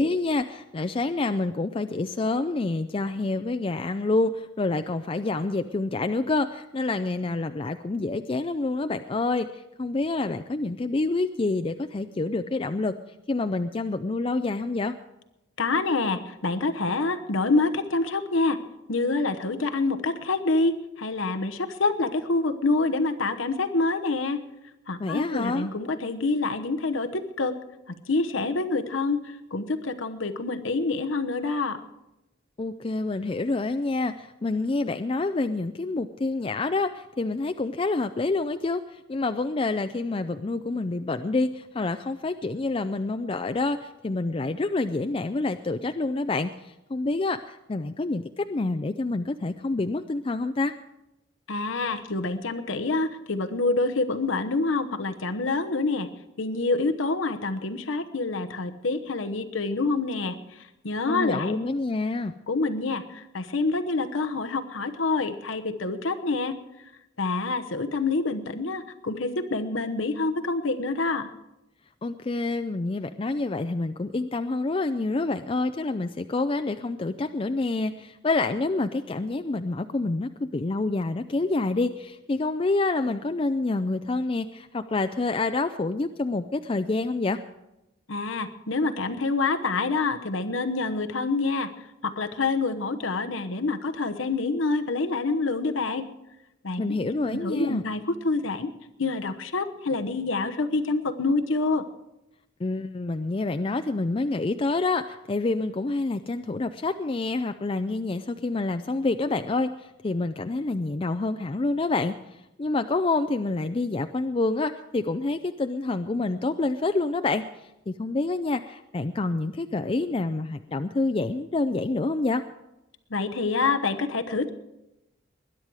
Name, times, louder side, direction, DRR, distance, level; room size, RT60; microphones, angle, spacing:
voice 1, 0.0-12.9 13.3-14.9 25.0-25.7 32.6-50.7 61.1-62.3 72.0-87.4 96.8-97.8 102.6-112.2 112.6-117.5 117.9-122.4, left 3 dB, 30° left, 8 dB, 0.4 m, -27 dB
voice 2, 15.6-18.6 18.9-24.4 24.9-27.5 28.1-31.8 51.5-56.1 56.4-60.4 60.8-61.6 62.5-66.5 67.2-71.3 88.1-91.7 92.0-96.1 96.6-98.7 99.0-101.8 123.1-124.5, left 3 dB, 90° left, 8 dB, 1.0 m, -27 dB
21.0 x 10.5 x 4.8 m, 0.91 s
head